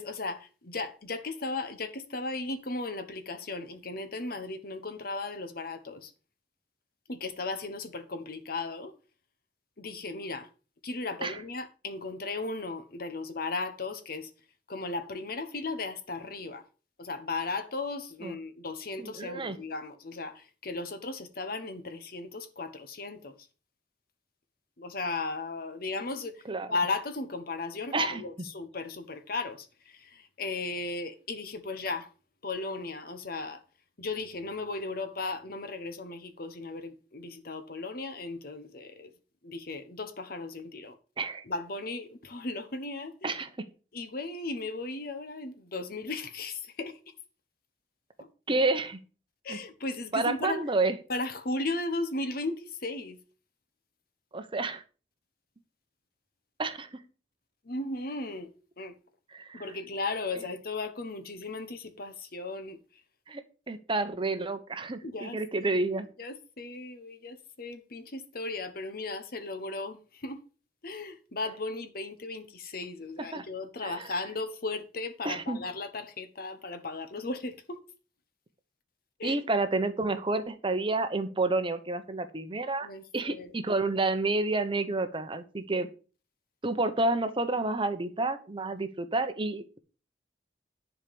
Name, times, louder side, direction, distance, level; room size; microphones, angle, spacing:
voice 1, 0.0-6.1 7.1-8.9 9.8-10.5 10.8-14.3 14.7-16.6 17.0-20.3 20.6-23.3 24.8-26.4 26.7-29.6 30.4-32.1 32.4-33.6 34.0-39.1 39.4-40.9 41.5-43.1 43.9-46.9 49.4-50.6 51.1-53.2 57.7-58.5 58.8-58.9 59.5-62.8 65.0-65.4 66.2-70.0 70.2-70.4 70.8-77.8 79.2-79.3 82.8-83.5, left 3 dB, 60° left, 1.3 m, -36 dB
voice 2, 19.0-19.6 26.4-26.8 27.9-28.2 41.2-41.4 43.2-43.5 48.5-49.0 49.5-49.6 50.1-51.0 54.3-54.8 56.6-57.0 59.3-59.8 60.3-60.4 63.3-66.1 73.2-73.4 73.8-74.1 75.2-75.6 79.2-82.9 83.1-85.9 86.6-89.8, right 2 dB, 30° right, 1.0 m, -30 dB
11.0 x 4.8 x 7.0 m
head